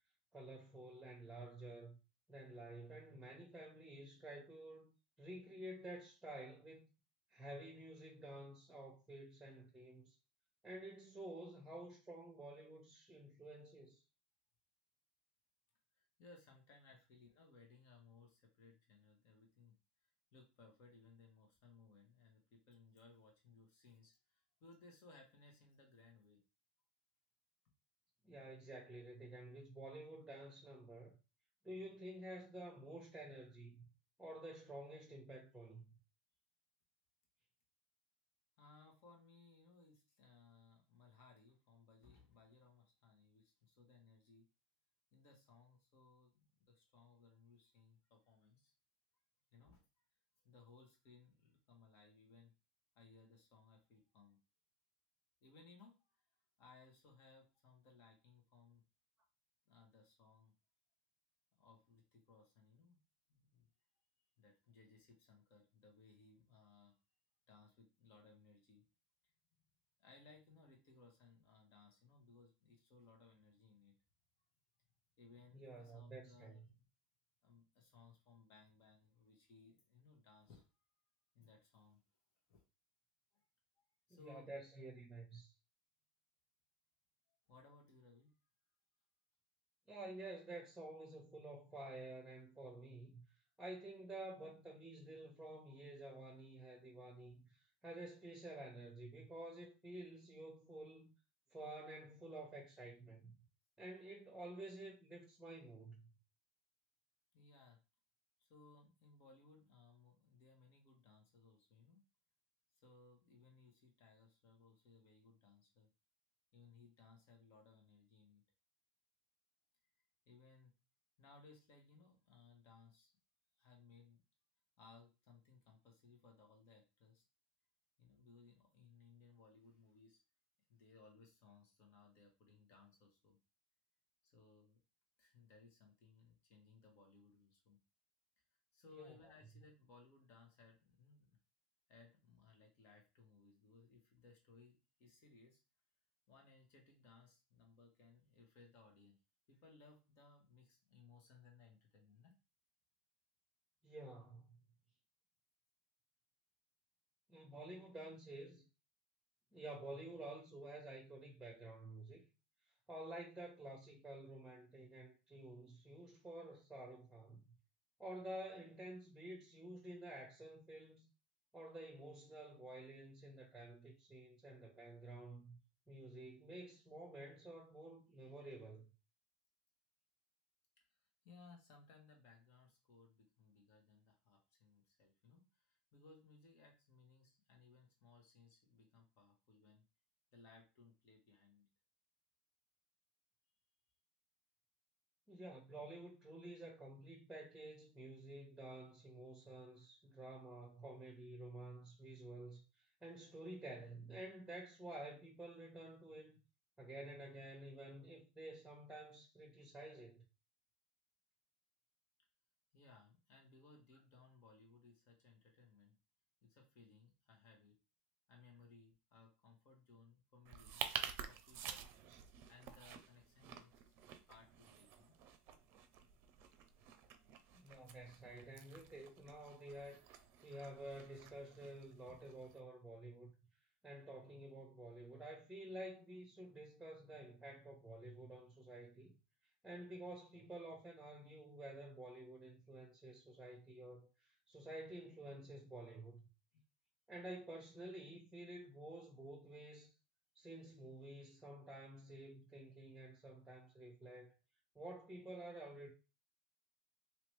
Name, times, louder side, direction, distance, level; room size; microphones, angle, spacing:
voice 1, 0.3-2.0 2.3-4.9 5.2-6.9 7.3-10.1 10.6-14.0 28.2-31.2 31.6-33.9 34.2-35.9 75.5-76.7 84.1-85.5 89.9-93.2 93.6-101.1 101.5-103.4 103.8-106.1 138.9-139.1 153.8-154.6 157.3-158.6 159.5-162.2 162.9-167.6 168.0-171.1 171.5-175.6 175.9-178.9 195.3-206.4 206.8-210.2 227.5-230.0 230.4-233.3 233.8-239.2 239.6-246.3 247.1-249.9 250.3-254.3 254.7-255.9, right 1 dB, 5° right, 1.1 m, -52 dB
voice 2, 15.9-26.4 38.6-44.5 45.1-48.7 49.5-49.8 50.4-52.5 52.9-54.4 55.4-56.2 56.6-58.8 59.6-60.5 61.6-63.0 63.3-63.7 64.4-67.0 67.5-68.8 69.2-69.3 70.0-73.9 75.2-76.9 77.4-80.7 81.3-82.0 82.5-82.6 83.3-83.4 84.1-84.6 87.5-88.3 107.3-107.8 108.4-112.0 112.8-115.9 116.5-118.4 120.3-120.8 121.2-123.1 123.6-124.2 124.8-127.2 128.0-130.2 130.7-133.4 134.2-134.8 135.2-137.8 138.7-141.4 141.9-145.6 146.3-149.2 149.5-152.3 180.8-189.8 190.3-191.7 212.7-215.9 216.4-217.8 218.3-220.8 221.2-221.9 222.5-223.9 224.2-225.2 246.5-246.6, left 4 dB, 55° left, 1.5 m, -64 dB
sound 1, 220.4-232.6, right 9 dB, 50° right, 0.5 m, -51 dB
3.0 x 2.9 x 3.3 m
hypercardioid pair, 100°, 5 cm